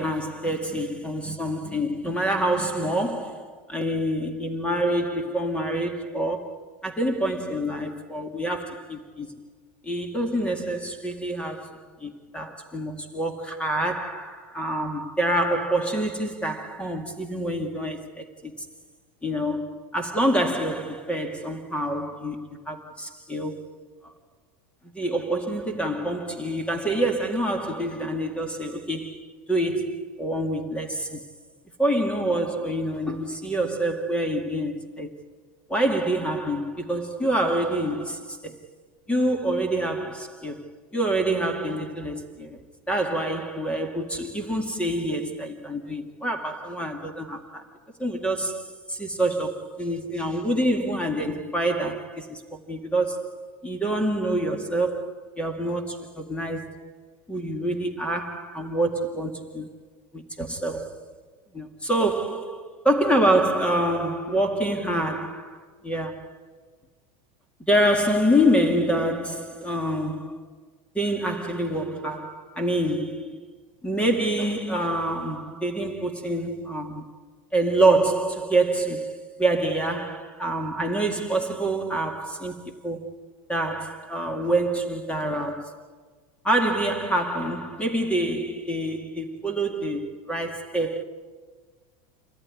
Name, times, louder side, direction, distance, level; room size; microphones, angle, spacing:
voice 1, 0.0-9.4 9.8-18.5 19.2-23.7 25.0-31.2 31.8-35.2 35.7-38.6 39.1-42.6 42.9-47.7 48.0-56.9 57.3-59.7 60.1-61.0 61.5-66.3 67.7-70.5 70.9-73.5 73.8-77.1 77.5-83.2 83.5-85.8 86.4-91.0, right 1 dB, 5° left, 2.2 m, -26 dB
28.5 x 14.0 x 9.8 m
supercardioid pair, 160°, 19 cm